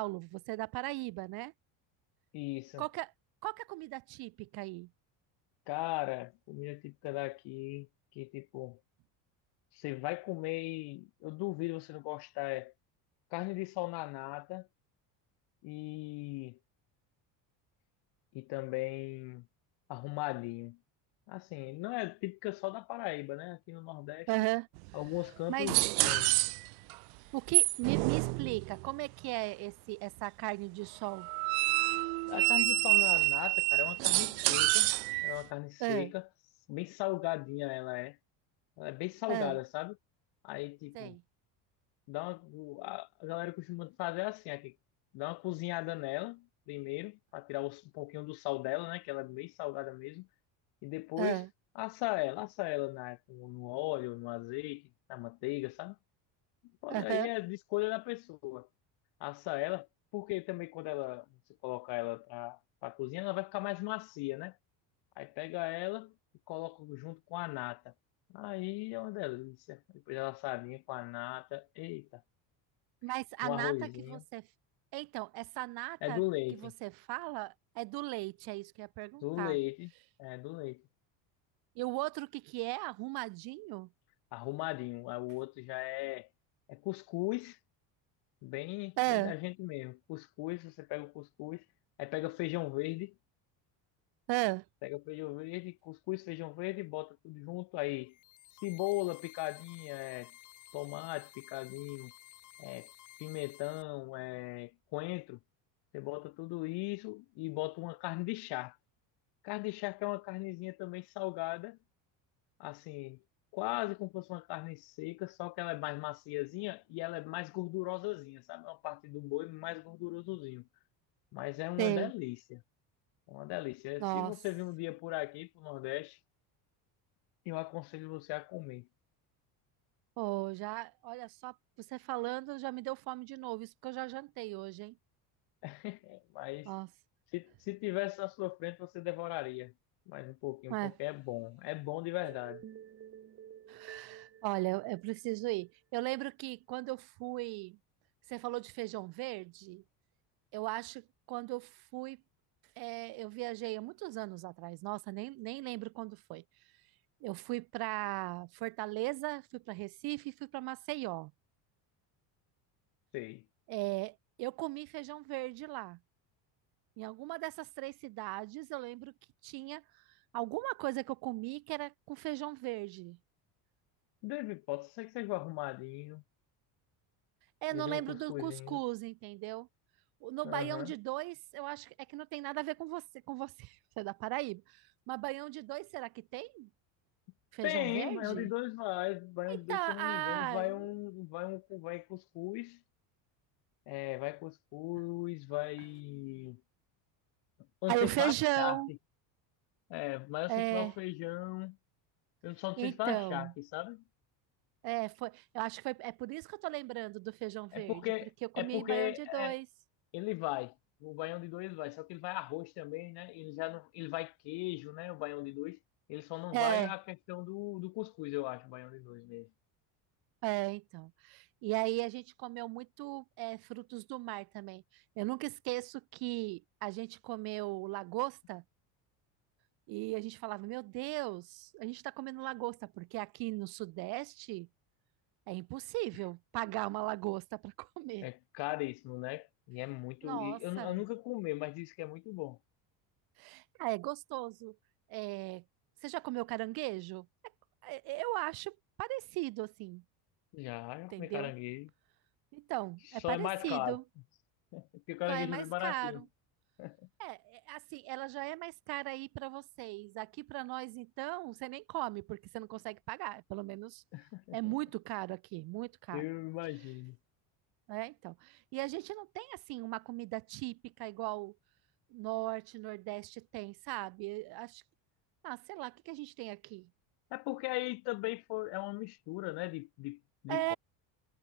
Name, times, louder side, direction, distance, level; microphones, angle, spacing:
voice 1, 0.0-1.5 2.8-3.1 3.4-4.9 24.3-24.7 25.5-25.7 27.3-31.3 35.8-36.1 39.3-39.6 40.9-41.2 51.2-51.5 56.9-57.3 73.0-73.7 74.1-74.5 74.9-76.2 76.6-79.6 81.8-83.9 89.0-89.3 94.3-94.6 121.8-122.1 124.0-124.3 130.2-134.9 136.7-136.9 140.7-140.9 143.7-147.8 148.3-149.8 150.5-152.2 152.8-156.4 157.2-161.3 163.7-166.0 167.0-169.1 169.4-169.8 170.3-173.2 177.6-179.7 180.2-186.7 187.5-188.5 189.5-190.7 197.9-198.9 200.5-200.9 202.8-203.5 204.8-208.0 208.4-209.7 216.5-216.9 220.4-228.6 229.9-234.7 235.5-238.3 240.2-241.0 243.4-244.8 245.1-245.6 246.0-247.3 247.8-250.0 251.1-251.5 252.5-254.0 255.3-256.2 257.2-264.0 264.5-266.2 267.9-271.5 272.1-274.8 275.4-276.9 280.5-280.8, right 23 dB, 50° right, 0.7 m, -37 dB
voice 2, 2.3-2.9 5.7-7.9 8.1-8.8 9.7-12.7 13.3-14.7 15.6-16.6 18.3-19.5 19.9-20.8 21.3-24.3 24.9-26.3 32.2-35.0 35.2-36.3 36.7-38.2 38.8-40.0 40.4-41.2 42.1-44.7 45.1-50.3 50.8-51.4 51.8-56.0 56.8-58.7 59.2-59.9 60.1-61.3 61.6-64.6 65.2-66.1 66.5-67.9 68.3-72.2 73.4-74.2 76.0-76.7 79.2-79.9 80.2-80.8 84.3-86.3 86.7-87.6 88.4-91.6 92.0-93.1 94.8-98.1 98.6-100.3 100.7-102.1 102.6-102.9 103.2-105.4 105.9-108.8 109.4-111.8 112.6-113.2 113.5-120.7 121.3-122.6 123.3-126.2 127.5-128.9 135.6-136.7 137.3-139.7 140.1-142.6 163.1-163.4 174.2-176.2 177.7-178.8 180.4-180.9 187.6-192.8 193.9-196.6 197.8-199.0 199.9-201.8 202.4-204.0 207.7-208.3 208.6-209.6 210.1-210.7 211.0-215.8 216.1-219.5 238.2-242.6 250.5-251.9 253.2-254.0 254.7-256.2 256.8-257.0 264.1-264.7 266.1-267.2 277.3-280.8, left 23 dB, 55° left, 1.1 m, -38 dB
squeaky-door, 24.9-25.0 25.7-26.9 27.5-28.9 31.2-35.4, right 40 dB or more, 80° right, 0.9 m, -28 dB
sound 1, 98.1-103.8, left 14 dB, 40° left, 2.1 m, -55 dB
sound 2, 142.2-145.6, right 10 dB, 30° right, 2.2 m, -51 dB
cardioid pair, 165°, 47 cm